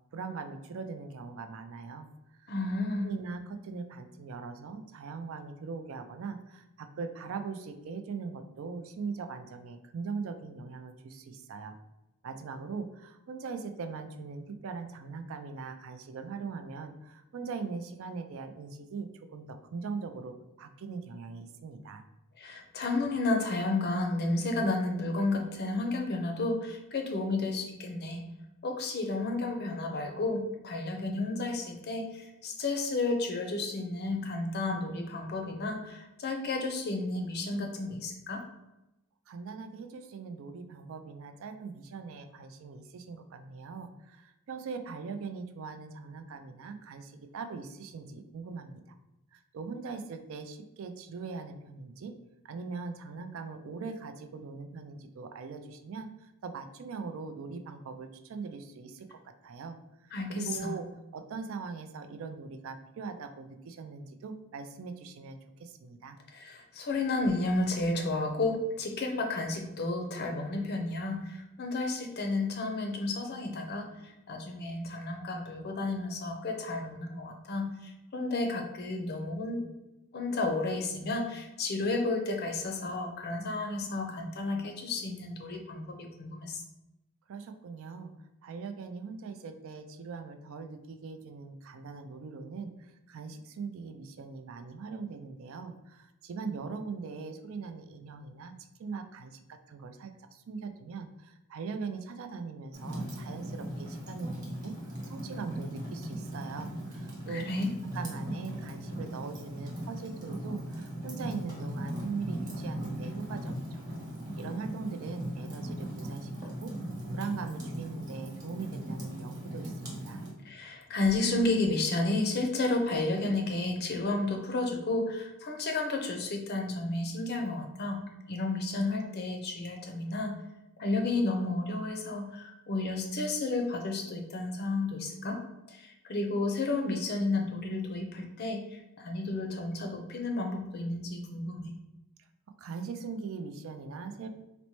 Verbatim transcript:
불안감이 줄어드는 경우가 많아요. 아. 창이나 커튼을 반쯤 열어서 자연광이 들어오게 하거나 밖을 바라볼 수 있게 해주는 것도 심리적 안정에 긍정적인 영향을 줄 수 있어요. 마지막으로 혼자 있을 때만 주는 특별한 장난감이나 간식을 활용하면 혼자 있는 시간에 대한 인식이 조금 더 긍정적으로 바뀌는 경향이 있습니다. 창문이나 자연광, 냄새가 나는 물건 같은 환경 변화도 꽤 도움이 될 수 있겠네. 혹시 이런 환경 변화 말고 반려견이 혼자 있을 때 스트레스를 줄여줄 수 있는 간단한 놀이 방법이나 짧게 해줄 수 있는 미션 같은 게 있을까? 간단하게 해줄 수 있는 놀이 방법이나 짧은 미션에 관심이 있으신 것 같네요. 평소에 반려견이 좋아하는 장난감이나 간식이 따로 있으신지 궁금합니다. 또 혼자 있을 때 쉽게 지루해하는 편인지 아니면 장난감을 오래 가지고 노는 편인지도 알려주시면 더 맞춤형으로 놀이 방법을 추천드릴 수 있을 것 같아요. 알겠어. 그리고 어떤 상황에서 이런 놀이가 필요하다고 느끼셨는지도 말씀해 주시면 좋겠습니다. 소리나는 인형을 제일 좋아하고 치킨밥 간식도 잘 먹는 편이야. 혼자 있을 때는 처음엔 좀 서성이다가 나중엔 장난감 물고 다니면서 꽤 잘 노는 것 같아. 그런데 가끔 너무 혼, 혼자 오래 있으면 지루해 보일 때가 있어서 그런 상황에서 간단하게 해줄 수 있는 놀이 방법이 궁금했어. 그러셨군요. 반려견이 혼자 있을 때 지루함을 덜 느끼게 해주는 간단한 놀이로는 간식 숨기기 미션이 많이 활용되는데요. 집안 여러 군데에 소리나는 인형이나 치킨맛 간식 같은 걸 살짝 숨겨두면 반려견이 찾아다니면서 자연스럽게 시간을 보내고 성취감도 느낄 수 있어요. 또 그래? 장난감 안에 간식을 넣어주는 퍼즐 툴도 혼자 있는 동안 흥미를 유지하는 데 효과적이죠. 이런 활동들은 에너지를 분산시키고 불안감을 줄이는 데 도움이 된다는 연구도 있습니다. 간식 숨기기 미션이 실제로 반려견에게 지루함도 풀어주고 성취감도 줄 수 있다는 점이 신기한 것 같아. 이런 미션을 할 때 주의할 점이나 반려견이 너무 어려워해서 오히려 스트레스를 받을 수도 있다는 상황도 있을까? 그리고 새로운 미션이나 놀이를 도입할 때 난이도를 점차 높이는 방법도 있는지 궁금해. 어, 간식 숨기기 미션이나 새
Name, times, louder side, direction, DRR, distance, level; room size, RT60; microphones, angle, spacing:
voice 1, 0.1-2.1 2.4-2.5 3.0-11.7 12.2-22.1 39.3-48.8 49.3-52.1 52.4-59.2 59.4-59.8 60.0-60.9 61.1-66.2 87.3-88.1 88.4-98.5 98.8-104.7 105.0-107.5 107.9-113.8 114.4-116.3 116.6-116.7 117.1-120.2 142.6-144.3, right 4 dB, 60° right, 7 dB, 0.3 m, -41 dB
voice 2, 2.5-3.1 22.4-28.2 28.6-38.4 60.1-60.7 66.3-79.6 80.1-86.6 107.3-107.7 120.4-128.0 128.3-130.4 130.8-135.4 135.7-141.7, left 2 dB, 45° left, 3 dB, 0.5 m, -32 dB
Fire, 102.7-120.3, equal, 20° right, 0.9 m, -38 dB
4.1 x 2.1 x 3.0 m, 0.94 s
head